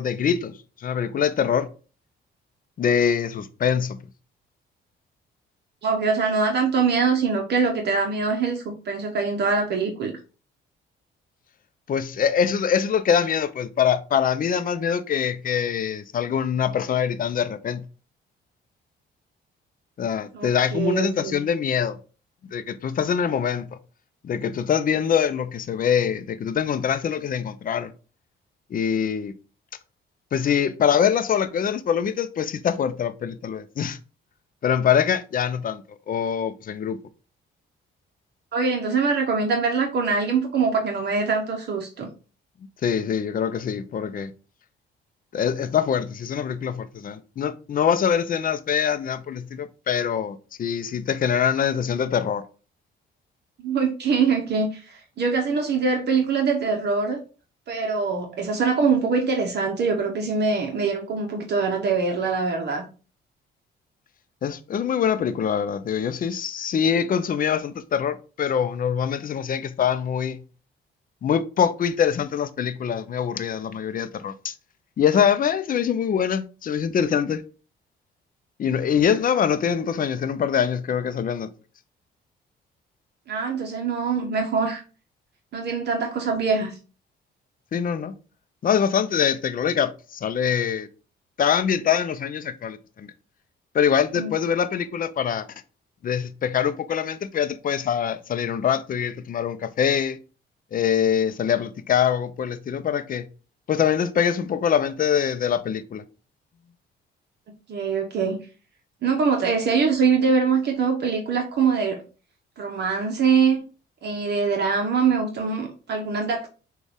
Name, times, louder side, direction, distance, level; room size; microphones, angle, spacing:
voice 1, 0.0-1.7 2.8-4.0 11.9-17.8 20.0-22.0 22.5-23.7 24.2-27.9 28.7-29.3 30.3-34.0 34.6-37.0 42.8-44.3 45.3-52.4 64.4-70.4 71.2-74.6 75.0-77.4 78.6-81.5 87.7-88.1 88.6-90.9 91.4-93.1 93.7-95.5 96.0-100.2 100.7-103.3 103.7-106.0, left 8 dB, 45° left, 0.5 m, -24 dB
voice 2, 5.8-10.1 20.3-21.4 38.5-42.1 53.6-57.2 57.7-62.8 83.3-84.8 85.5-86.8 94.1-94.3 107.7-108.4 109.0-112.0 112.6-113.6 114.0-116.5, right 5 dB, 55° right, 0.9 m, -23 dB
6.3 x 2.4 x 3.5 m
cardioid pair, 90°, 20 cm